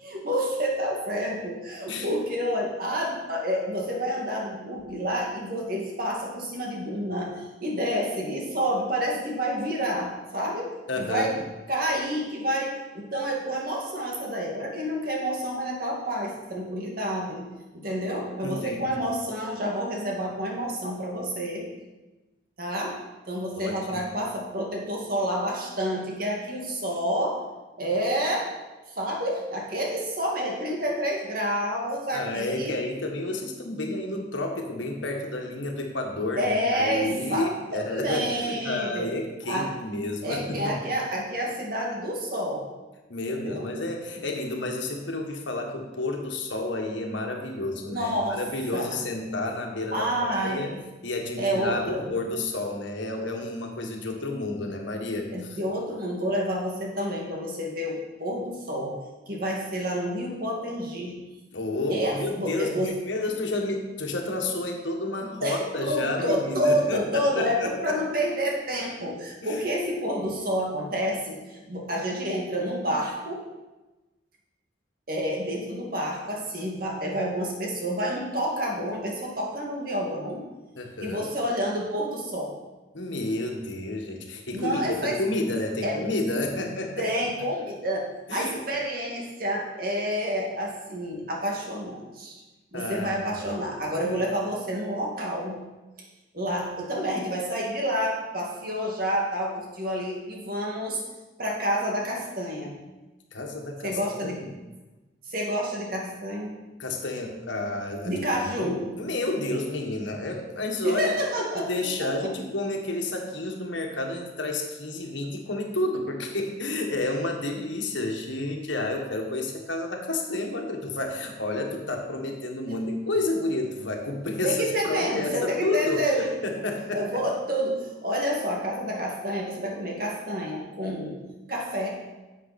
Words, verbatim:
Você está certo, porque olha, a eh, você vai andar no bugre lá e vo eles passam por cima de duna, e desce, e sobe, parece que vai virar, sabe, que vai Aham. cair, que vai então é com emoção essa daí. Para quem não quer emoção, vai naquela paz, tranquilidade, entendeu. Para você com Uhum. emoção, já vou reservar com emoção para você, tá. Então você vai Ótimo. pra passa protetor solar bastante, que aqui o sol é, sabe, aquele sol mesmo, trinta e três graus Ah, é, e aqui aí também vocês estão bem aí no trópico, bem perto da linha do Equador, né, É, aí aí exatamente. é quente A mesmo. é que aqui é aqui é a cidade do sol, Meu Deus, entendeu. mas é é lindo, mas eu sempre ouvi falar que o pôr do sol aí é maravilhoso, né, é maravilhoso Nossa. sentar na beira da praia Ai, e é admirar o pôr outro do sol, né, é é uma coisa de outro mundo, né, Maria. É de outro mundo. Vou levar você também para você ver o pôr do sol, que vai ser lá no rio Potengi. Oh, É, meu Deus, você você meu Deus, tu já me tu já traçou aí toda uma rota já, Tudo, menina. tudo, tudo, é tudo para não perder tempo, porque esse pôr do sol acontece, a gente entra no barco eh, dentro do barco, assim, va eh, vai algumas pessoas, vai um tocador, uma pessoa tocando um violão, e Aham. você olhando o pôr do sol. Meu Deus, gente. E Não, comida, essa tem ex comida, né, tem é comida? tem comida. A experiência é, assim, apaixonante. Você vai Ah. apaixonar. Agora eu vou levar você num local, lá também a gente vai sair de lá, passeou já, tal, curtiu ali e vamos pra Casa da Castanha. Casa da Você gosta de Castanha. você gosta de castanha? Castanha, ah, De caju. meu Deus, menina, eh, mas olha, se deixar a gente come aqueles saquinhos do mercado, a gente traz quinze, vinte e come tudo, porque é uma delícia, gente. Ah, eu quero conhecer a Casa da Castanha agora, tu vai olha, tu tá prometendo um monte de coisa, guria, tu vai cumprir Tem que essas entender, você promessas tem que tudo. entender. Eu vou tudo. Olha só, a Casa da Castanha, você vai comer castanha com café.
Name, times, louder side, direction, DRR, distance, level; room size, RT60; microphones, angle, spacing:
voice 1, 0.0-11.3 11.7-17.5 17.7-21.7 22.6-23.0 23.3-27.4 27.8-28.5 29.0-32.8 36.4-39.1 39.5-39.7 40.2-42.7 43.3-43.7 47.8-48.4 48.7-49.0 49.9-50.8 51.4-52.1 55.3-59.0 59.3-61.1 61.9-62.9 65.4-73.4 75.1-80.4 81.0-82.5 84.5-85.2 85.8-86.0 87.0-92.4 92.7-95.6 96.3-101.0 101.4-102.8 103.8-104.4 105.3-106.6 108.1-108.8 110.8-111.7 112.0-112.1 122.7-122.8 124.4-126.3 126.9-131.2 131.5-131.9, equal, 50° right, -1 dB, 2.1 m, -29 dB
voice 2, 10.9-11.3 18.4-19.0 23.5-24.1 32.1-40.8 43.1-50.8 51.0-55.6 61.5-68.0 69.4-69.6 80.7-81.3 82.9-87.1 88.3-88.6 92.7-93.5 94.1-94.3 103.3-104.5 106.8-108.2 108.6-111.1 111.5-127.3, left 2 dB, 80° left, 2 dB, 1.5 m, -30 dB
11.0 x 7.5 x 4.2 m, 1.1 s
head